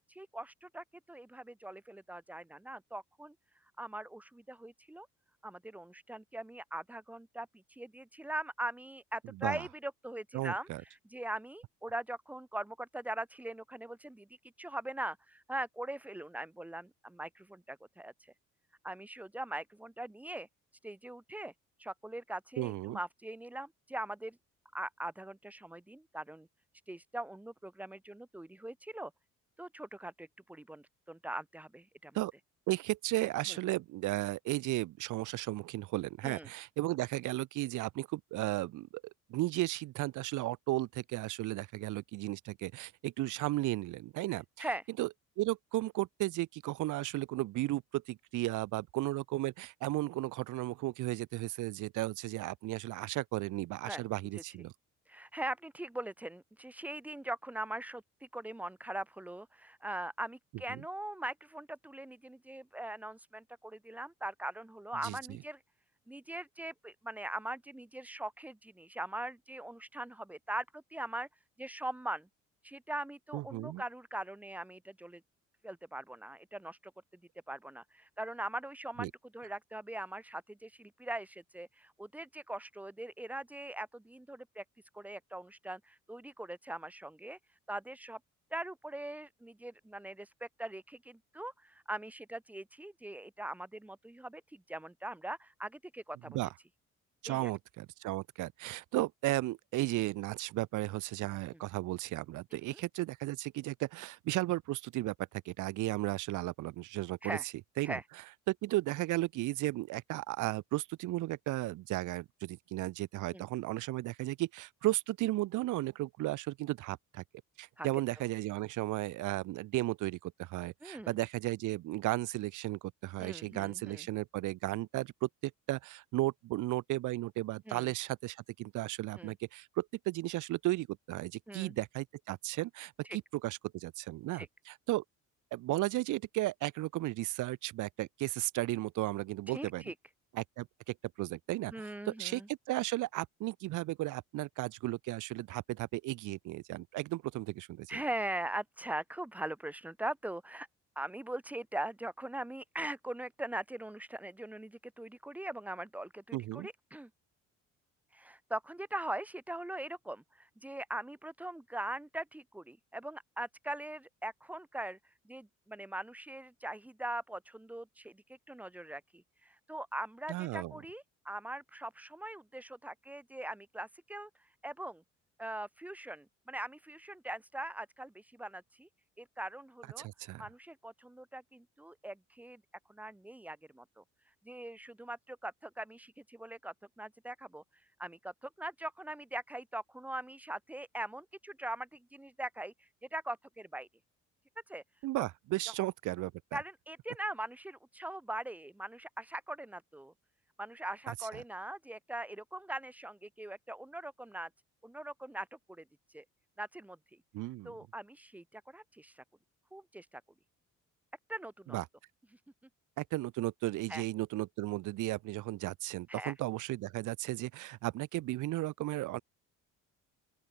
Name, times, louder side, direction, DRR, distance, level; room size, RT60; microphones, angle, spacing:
voice 1, 0.1-3.3 3.8-5.1 5.4-18.3 18.8-20.5 20.8-21.5 21.8-24.4 24.7-26.5 26.9-29.1 29.6-32.2 36.2-36.5 44.3-44.8 53.9-54.0 54.3-54.4 55.1-65.6 66.1-71.3 71.6-72.3 72.6-75.2 75.6-76.8 77.5-84.6 84.9-87.4 87.7-88.2 88.5-96.4 97.2-97.5 102.7-102.8 107.2-107.5 107.8-108.0 113.3-113.4 117.8-117.9 120.8-121.1 123.2-124.0 127.7-127.9 129.2-129.3 131.5-131.7 133.0-133.2 134.3-134.5 139.5-139.9 141.7-142.5 147.9-150.7 151.0-157.1 158.1-175.0 175.4-178.9 179.2-180.1 180.4-182.6 182.9-184.0 184.4-193.9 194.7-194.8 196.5-200.1 200.6-204.5 204.8-205.5 205.8-206.2 206.6-207.0 207.6-209.2 209.7-210.2 211.3-211.8 212.3-212.4 213.9-214.0 216.1-216.3, right 1 dB, 5° right, 1.3 m, -41 dB
voice 2, 10.3-10.8 22.6-23.0 32.1-32.3 32.7-38.9 39.3-44.7 45.0-45.1 45.4-54.7 60.7-60.8 65.0-65.2 73.3-73.8 79.0-79.1 96.3-96.5 97.2-107.4 107.8-108.0 108.5-117.2 117.6-132.9 133.4-135.0 135.5-139.8 140.3-148.0 156.3-156.7 170.3-170.7 180.0-180.5 195.0-196.6 201.1-201.2 207.3-207.7 211.7-211.8 213.0-219.2, right 17 dB, 75° right, 1.2 m, -35 dB
open air
cardioid pair, 165°, 31 cm